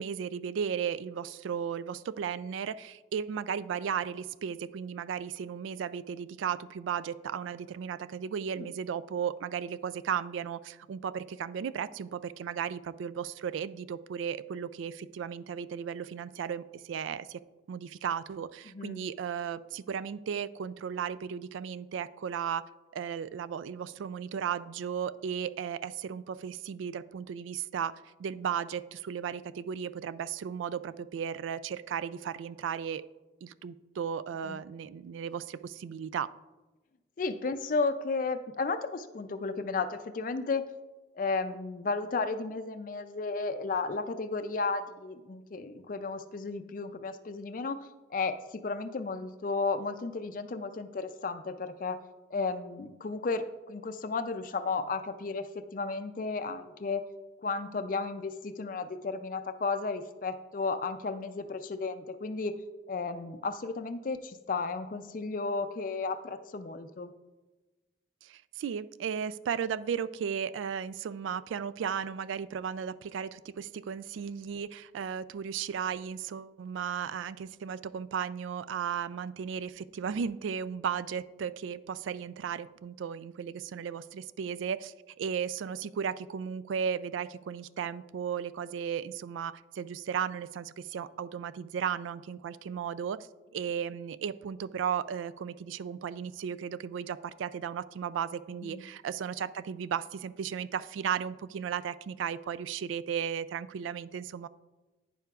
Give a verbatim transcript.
mese rivedere il vostro il vostro planner e magari variare le spese, quindi magari se in un mese avete dedicato più budget a una determinata categoria, il mese dopo magari le cose cambiano, un po' perché cambiano i prezzi, un po' perché magari proprio il vostro reddito, oppure quello che effettivamente avete a livello finanziario si è si è modificato. Mh-mh. Quindi, uhm, sicuramente controllare periodicamente, ecco, la ehm, la vo il vostro monitoraggio e, ehm, essere un po' flessibili dal punto di vista del budget sulle varie categorie potrebbe essere un modo proprio per cercare di far rientrare il tutto, Mh. uhm, ne nelle vostre possibilità. Sì, penso che è un ottimo spunto quello che mi hai dato. Effettivamente, ehm, valutare di mese in mese la la categoria di mhmm, che in cui abbiamo speso di più, in cui abbiamo speso di meno, è sicuramente molto molto intelligente e molto interessante perché, ehm, comunque in questo modo riusciamo a capire effettivamente anche quanto abbiamo investito in una determinata cosa rispetto anche al mese precedente. Quindi, ehm, assolutamente ci sta, è un consiglio che apprezzo molto. Sì, e spero davvero che, ehm, insomma, piano piano, magari provando ad applicare tutti questi consigli, ehm, tu riuscirai, insomma, a anche insieme al tuo compagno, a mantenere effettivamente un budget che possa rientrare appunto in quelle che sono le vostre spese e sono sicura che comunque vedrai che con il tempo le cose, insomma, si aggiusteranno, nel senso che si a automatizzeranno anche in qualche modo. Ehm, e appunto però, ehm, come ti dicevo un po' all'inizio, io credo che voi già partiate da un'ottima base, quindi, Mh. ehm, sono certa che vi basti semplicemente affinare un pochino la tecnica e poi riuscirete tranquillamente, insomma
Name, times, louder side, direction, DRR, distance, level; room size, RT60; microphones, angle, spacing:
voice 1, 0.0-17.4 17.7-22.6 22.9-33.0 33.4-36.3 68.2-104.5, right 7 dB, 90° right, 17 dB, 0.3 m, -35 dB
voice 2, 18.7-19.0 34.5-34.6 37.2-40.7 41.1-52.0 52.3-55.5 55.7-57.0 57.4-62.6 62.9-67.1 98.6-98.8, left 4 dB, 45° left, 9 dB, 0.4 m, -33 dB
11.0 x 9.1 x 2.4 m, 1.1 s
head